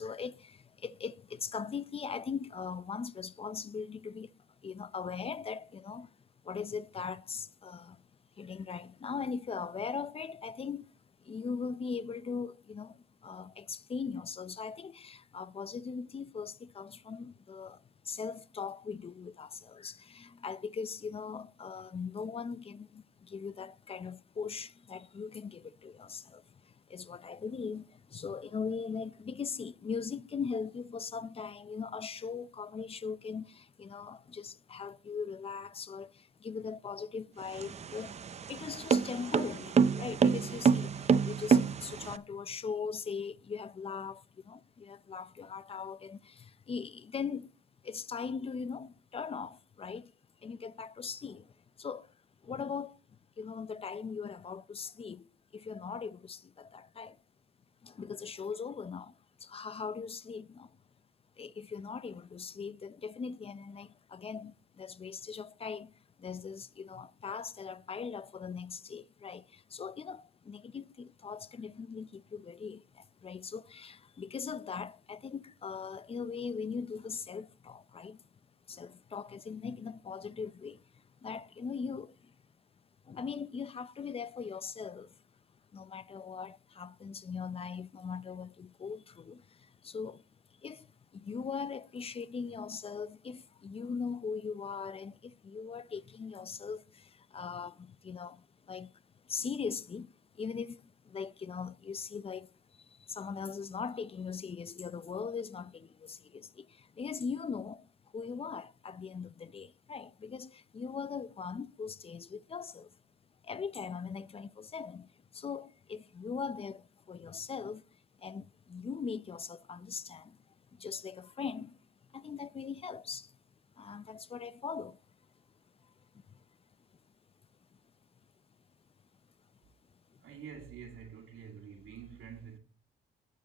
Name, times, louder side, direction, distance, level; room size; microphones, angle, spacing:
voice 1, 0.0-4.3 4.6-6.1 6.4-8.0 8.4-10.9 11.2-17.8 18.0-26.4 26.9-38.1 38.5-47.5 47.8-50.1 50.4-51.5 51.8-52.1 52.4-53.0 53.4-55.2 55.5-57.2 57.8-59.1 59.4-60.7 61.4-65.9 66.2-78.2 78.7-80.8 81.2-82.1 83.1-85.1 85.7-89.4 89.8-90.2 90.6-90.9 91.1-98.4 98.7-98.9 99.3-100.1 100.4-102.5 103.1-107.8 108.1-112.9 113.4-115.1 115.3-117.8 118.2-120.4 120.8-121.8 122.1-123.3 123.8-125.0, left 5 dB, 30° left, 0.6 m, -40 dB
sound 1, 37.4-42.2, right 6 dB, 35° right, 0.6 m, -27 dB
voice 2, 130.2-132.6, right 7 dB, 75° right, 2.0 m, -47 dB
13.0 x 9.2 x 2.9 m
cardioid pair, 90°, 20 cm